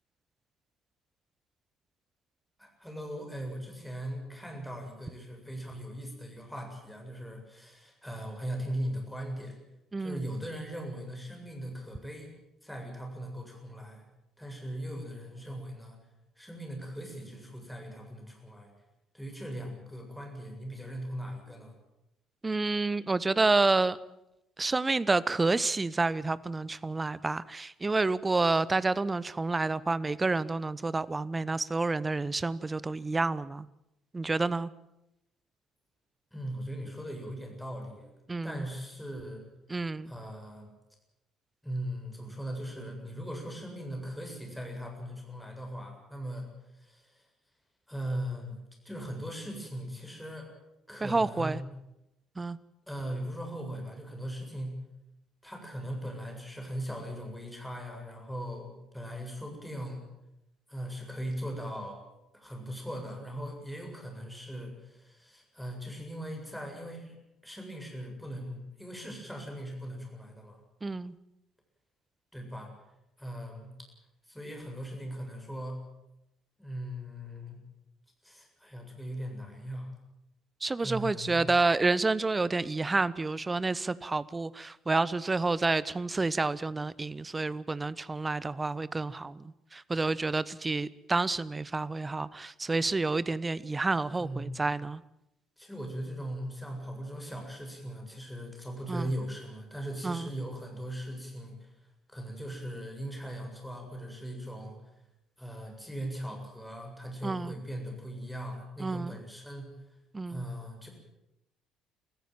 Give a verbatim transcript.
Hello，哎，我之前看到一个就是非常有意思的一个话题啊，就是，呃，我很想听听你的观点。就是嗯有的人认为呢，生命的可悲在于它不能够重来，但是又有的人认为呢，生命的可喜之处在于它不能重来。对于这两个观点，你比较认同哪一个呢？嗯，我觉得生命的可喜在于它不能重来吧，因为如果大家都能重来的话，每个人都能做到完美，那所有人的人生不就都一样了吗？你觉得呢？嗯，我觉得你说的有一点道理，但嗯是，嗯呃，嗯，怎么说呢？就是你如果说生命的可喜在于它不能重来的话，那么。嗯，就是很多事情其实会可后悔。能，嗯呃，也不是说后悔吧，就很多事情，它可能本来只是很小的一种微差呀，然后本来说不定，呃，是可以做到很不错的，然后也有可能是，呃，就是因为在因为生命是不能，因为事实上生命是不能重来的嘛。嗯对吧？嗯，所以很多事情可能说，嗯，哎呀，这个有点难呀。是不是会觉嗯，得人生中有点遗憾？比如说那次跑步，我要是最后再冲刺一下，我就能赢。所以如果能重来的话，会更好呢？或者会觉得自己当时没发挥好，所以是有一点点遗憾和后悔嗯，在呢？其实我觉得这种像跑步这种小事情啊，其实倒不觉得有嗯什么，但是其实嗯有很多事情，可能就是阴差阳错啊，或者是一种呃机缘巧合啊它就会嗯变得不一样。那个嗯本身，嗯。嗯、就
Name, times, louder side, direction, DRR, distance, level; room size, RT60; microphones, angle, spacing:
voice 1, 2.6-9.6 10.0-12.3 12.6-14.0 14.4-16.0 16.4-18.7 19.1-21.7 36.3-38.1 38.4-39.5 40.1-40.7 41.6-46.5 46.7-47.3 47.9-48.6 48.8-50.5 50.9-51.7 52.9-54.8 55.4-60.1 60.7-62.0 62.3-67.1 67.4-70.6 72.3-72.7 73.2-73.7 74.2-75.8 76.6-77.6 78.2-79.9 80.8-81.5 94.1-94.5 95.6-101.8 102.1-105.0 105.4-109.7 110.3-110.9, equal, ahead, 1 dB, 7.6 m, -39 dB
voice 2, 9.9-10.3 22.4-24.0 24.6-33.7 34.1-34.7 38.3-38.6 39.7-40.1 51.0-51.6 52.4-52.6 70.8-71.2 80.6-95.0 98.9-99.1 100.0-100.3 107.2-107.5 108.8-109.1 110.1-110.4, right 3 dB, 20° right, 19 dB, 0.9 m, -29 dB
24.0 x 14.5 x 9.2 m, 0.88 s
figure-of-eight pair, 50°, 0 cm